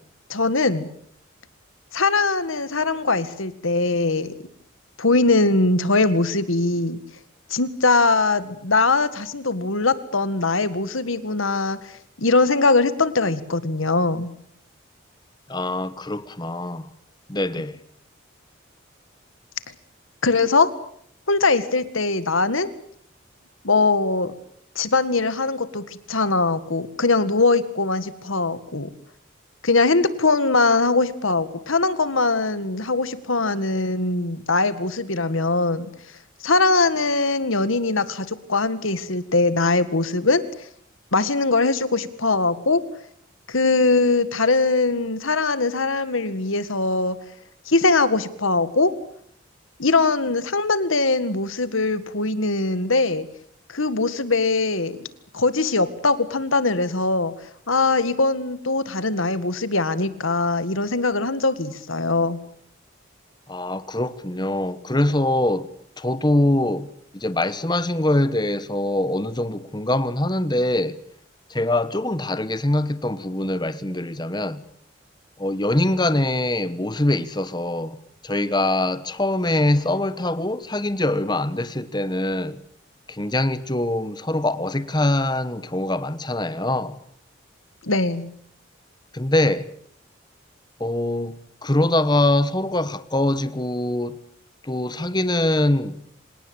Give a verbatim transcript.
저는 사랑하는 사람과 있을 때 보이는 저의 모습이 진짜 나 자신도 몰랐던 나의 모습이구나, 이런 생각을 했던 때가 있거든요. 아, 그렇구나. 네네. 그래서 혼자 있을 때 나는 뭐 집안일을 하는 것도 귀찮아하고 그냥 누워있고만 싶어하고 그냥 핸드폰만 하고 싶어하고 편한 것만 하고 싶어하는 나의 모습이라면, 사랑하는 연인이나 가족과 함께 있을 때 나의 모습은 맛있는 걸 해주고 싶어하고 그 다른 사랑하는 사람을 위해서 희생하고 싶어하고 이런 상반된 모습을 보이는데, 그 모습에 거짓이 없다고 판단을 해서 아, 이건 또 다른 나의 모습이 아닐까, 이런 생각을 한 적이 있어요. 아, 그렇군요. 그래서 저도 이제 말씀하신 거에 대해서 어느 정도 공감은 하는데, 제가 조금 다르게 생각했던 부분을 말씀드리자면, 어, 연인 간의 모습에 있어서 저희가 처음에 썸을 타고 사귄 지 얼마 안 됐을 때는 굉장히 좀 서로가 어색한 경우가 많잖아요. 네, 근데 어, 그러다가 서로가 가까워지고 또 사귀는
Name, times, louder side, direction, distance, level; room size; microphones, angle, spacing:
voice 1, 0.3-0.9 1.9-4.3 5.0-7.0 7.5-11.9 12.2-14.3 20.2-20.7 21.3-22.7 23.6-24.3 24.8-28.9 29.6-35.9 36.4-40.4 41.1-42.8 43.5-47.2 47.7-48.9 49.8-53.3 53.7-55.0 55.3-57.3 57.7-62.4 87.8-88.3, left 3 dB, 85° left, 1.9 m, -21 dB
voice 2, 15.5-16.9 17.3-17.8 63.5-65.7 66.0-66.9 67.1-71.0 71.5-74.6 75.4-78.0 78.2-82.6 83.1-87.0 89.1-89.7 90.8-91.4 91.6-94.2 94.6-96.0, left 1 dB, 20° left, 1.1 m, -23 dB
26.5 x 18.5 x 8.9 m
head